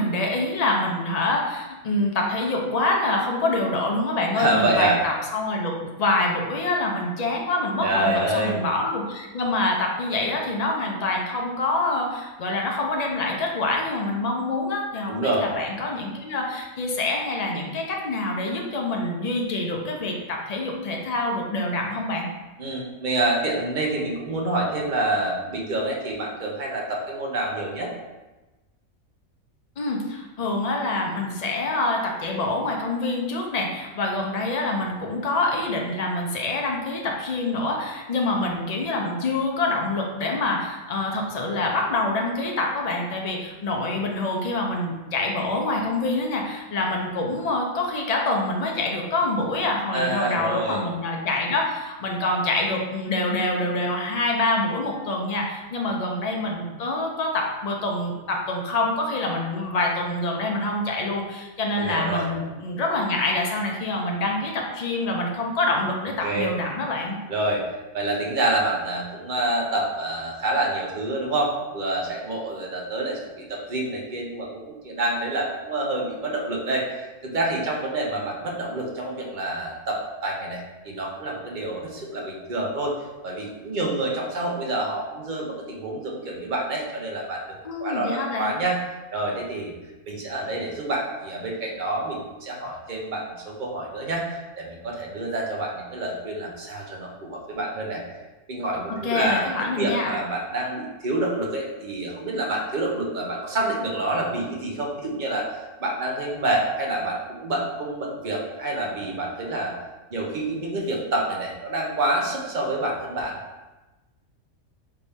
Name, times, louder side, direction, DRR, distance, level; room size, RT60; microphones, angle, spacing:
voice 1, 0.0-22.3 29.8-67.2 87.6-88.5 98.9-100.1, left 2 dB, 65° left, 0 dB, 0.4 m, -26 dB
voice 2, 4.3-5.0 7.8-8.6 15.1-15.4 22.6-27.9 49.9-50.8 61.8-62.3 66.2-66.5 67.3-82.9 83.2-88.8 89.1-89.7 90.1-98.0 98.5-109.7 110.1-113.3, right 2 dB, 45° right, -1 dB, 0.7 m, -27 dB
4.1 x 3.4 x 3.5 m, 1.1 s
omnidirectional pair, 1.5 m